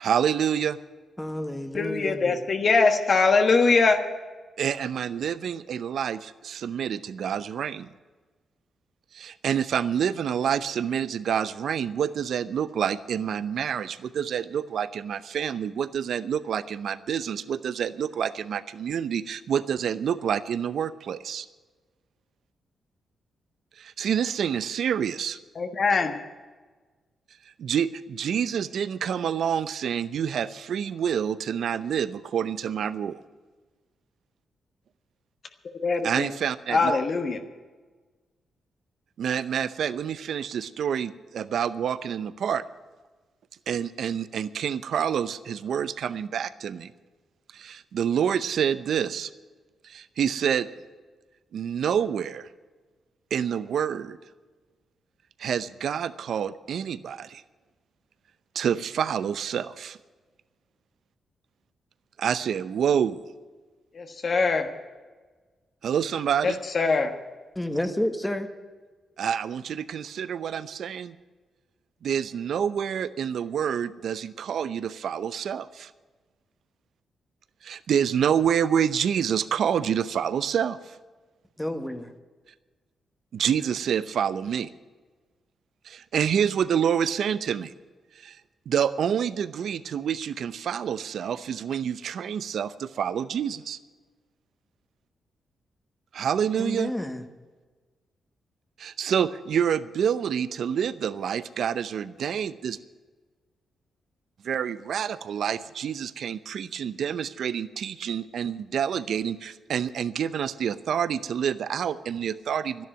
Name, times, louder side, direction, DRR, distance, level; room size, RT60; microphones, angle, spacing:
voice 1, 0.0-0.8 4.6-7.9 9.1-21.5 23.8-25.4 27.6-33.2 36.0-36.9 39.2-42.6 43.7-46.9 47.5-49.3 49.8-50.7 51.5-52.5 53.3-54.2 55.4-57.4 58.5-60.0 62.2-63.2 65.8-66.6 69.2-71.1 72.0-75.9 77.6-80.8 83.3-84.7 85.8-87.7 88.2-88.4 88.7-93.8 96.1-96.9 98.8-102.8 104.4-112.9, right 8 dB, 70° right, 15 dB, 0.7 m, -27 dB
voice 2, 1.2-2.4 67.5-68.5 81.6-82.1 96.6-97.2, left 1 dB, 10° left, 7 dB, 1.5 m, -30 dB
voice 3, 1.7-4.0 25.5-26.2 35.8-36.3 36.7-37.4 63.9-64.7 66.4-67.1, left 4 dB, 50° left, 6 dB, 1.4 m, -22 dB
12.5 x 10.5 x 9.3 m, 1.3 s
cardioid pair, 70°, 0 cm